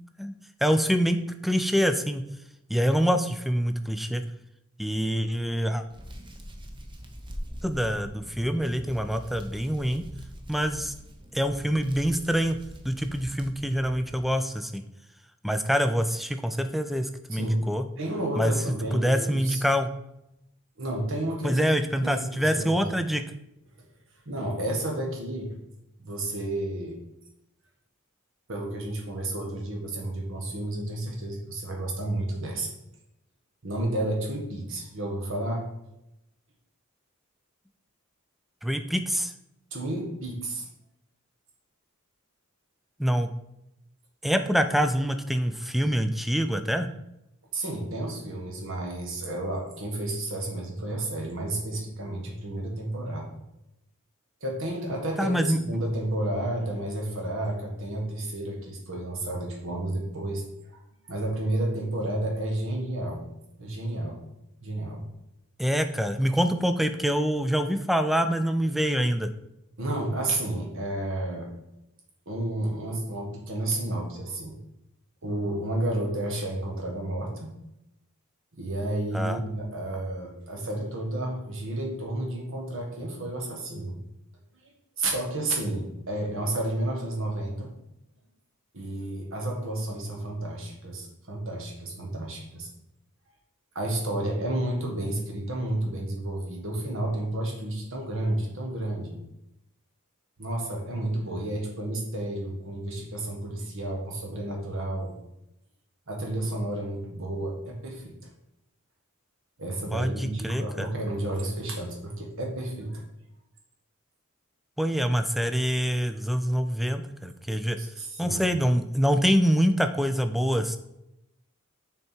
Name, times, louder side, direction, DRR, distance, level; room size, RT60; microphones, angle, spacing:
voice 1, 0.6-2.2 2.7-4.2 4.8-5.8 7.6-10.0 10.5-10.9 11.3-12.6 12.8-14.8 15.4-17.8 18.4-18.5 18.9-19.9 21.4-23.2 38.6-39.3 43.0-43.3 44.2-46.9 55.2-55.6 65.6-69.3 79.1-79.4 109.9-110.9 114.8-117.8 118.2-120.8, equal, ahead, 8 dB, 0.3 m, -25 dB
Hands, 5.9-14.3, equal, 20° right, 0.7 m, -43 dB
voice 2, 17.3-17.7 18.0-19.6 20.8-21.6 22.0-22.9 24.2-25.5 26.0-27.0 28.5-32.7 33.6-35.7 39.7-40.7 47.5-53.3 54.4-60.8 61.1-63.3 63.6-64.2 64.6-65.1 69.8-71.5 72.2-74.6 75.2-77.5 78.5-84.0 85.0-87.7 88.7-92.7 93.7-99.2 100.4-105.1 106.1-108.1 109.6-113.0 117.8-118.4, right 1 dB, 60° right, 1 dB, 1.5 m, -31 dB
6.4 x 4.6 x 4.4 m, 0.87 s
head